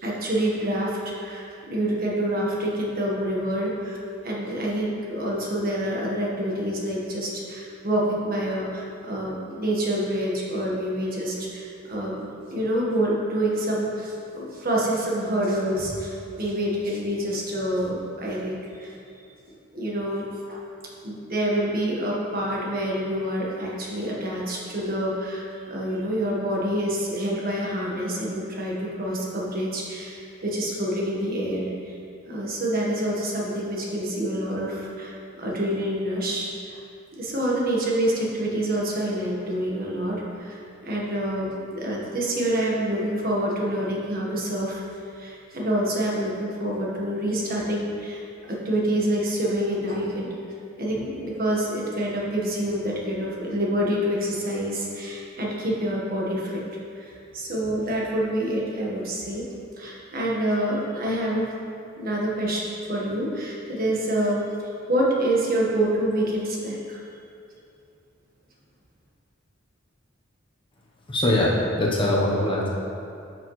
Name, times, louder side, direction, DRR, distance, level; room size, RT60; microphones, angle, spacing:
voice 1, 0.0-4.0 4.2-19.0 19.7-20.2 20.5-20.6 21.0-31.9 32.3-36.8 37.2-44.8 45.2-50.3 50.8-56.6 56.9-59.5 59.8-61.5 62.0-62.6 62.9-67.0, right 1 dB, 45° right, -4 dB, 1.4 m, -27 dB
voice 2, 71.1-72.7, left 1 dB, 25° left, -4 dB, 1.0 m, -22 dB
10.5 x 6.4 x 3.2 m, 2.6 s
head